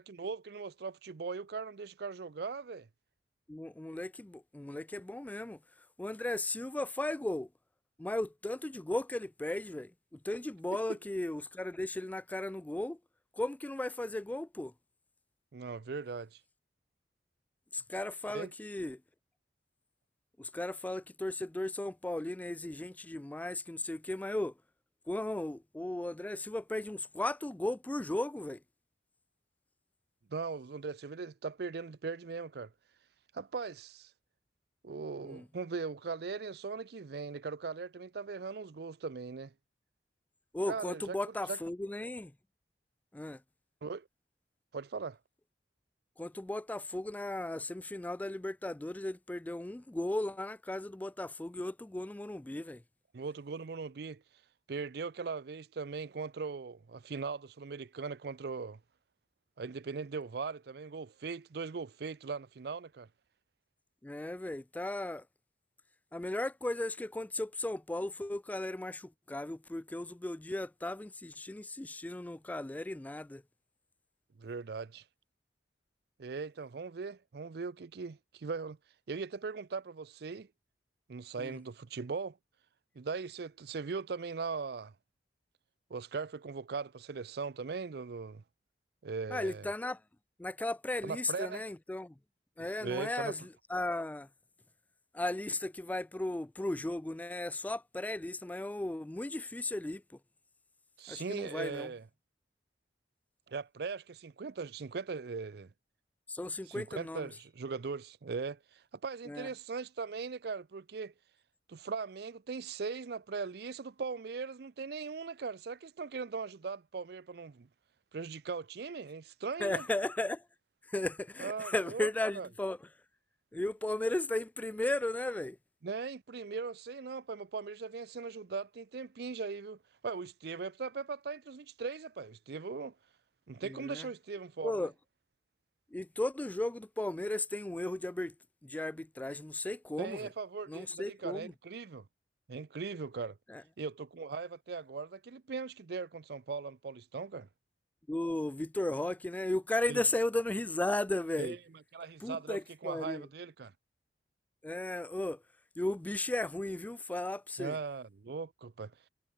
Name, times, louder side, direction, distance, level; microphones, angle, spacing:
voice 1, 0.0-2.9 15.5-16.4 18.3-18.5 30.3-32.7 33.3-34.1 34.8-39.5 40.7-41.2 41.5-41.6 43.8-44.1 44.7-45.2 53.1-54.2 54.7-58.8 59.6-63.1 74.4-75.0 76.2-78.8 79.1-80.5 81.1-82.4 83.0-84.9 85.9-88.4 89.0-89.7 91.0-91.6 92.8-93.3 101.0-102.1 103.5-105.7 106.7-111.1 111.7-117.7 118.1-119.8 121.4-122.1 122.4-122.5 125.8-129.8 130.0-132.9 133.5-134.9 140.0-142.1 142.5-143.4 143.8-147.5 149.9-150.0 151.4-151.6 151.9-153.7 157.6-158.9, right 4 dB, 60° right, 0.5 m, -39 dB
voice 2, 3.5-7.5 8.0-13.0 13.3-14.7 17.7-19.0 20.4-24.5 25.1-28.6 35.2-35.5 40.5-42.3 43.1-43.4 46.2-52.8 64.0-65.2 66.1-73.4 81.4-81.6 89.3-90.0 90.4-92.1 92.6-94.3 95.1-100.0 101.1-101.9 106.3-107.3 109.3-109.5 119.6-120.5 120.8-122.8 123.5-125.6 133.6-134.1 134.6-134.9 135.9-138.3 138.6-140.3 140.7-141.5 143.5-143.6 148.1-151.6 152.2-153.3 154.6-155.4 155.8-157.8, left 1 dB, 10° left, 0.3 m, -36 dB
head